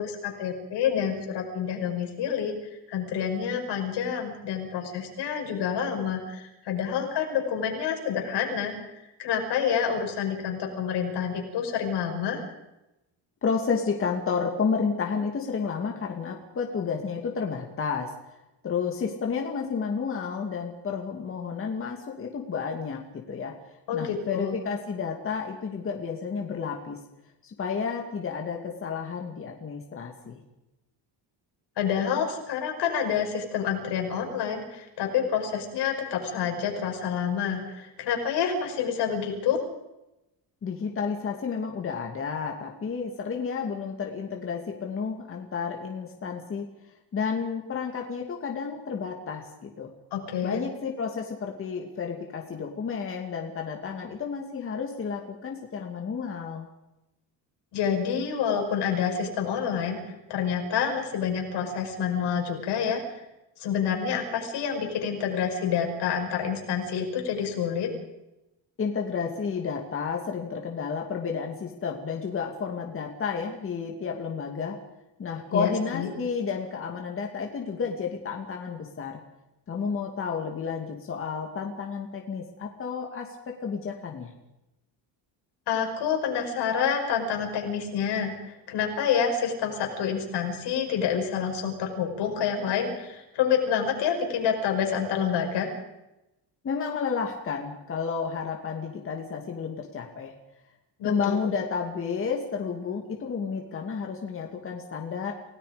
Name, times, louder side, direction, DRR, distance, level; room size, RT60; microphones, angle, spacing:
voice 1, 0.0-2.5 2.9-12.5 23.9-24.6 31.8-39.6 50.1-50.6 57.7-60.0 60.3-63.0 63.6-67.9 75.5-76.1 85.7-95.7 101.0-101.6, left 7 dB, 75° left, 2 dB, 5.6 m, -28 dB
voice 2, 13.4-18.1 18.6-23.5 23.9-27.0 27.4-30.4 40.6-46.7 47.1-49.9 50.4-56.7 68.8-74.8 75.2-79.2 79.7-84.3 96.6-100.3 101.0-105.3, left 5 dB, 30° left, 1 dB, 2.4 m, -31 dB
30.0 x 18.0 x 5.1 m, 0.93 s
cardioid pair, 170°, 41 cm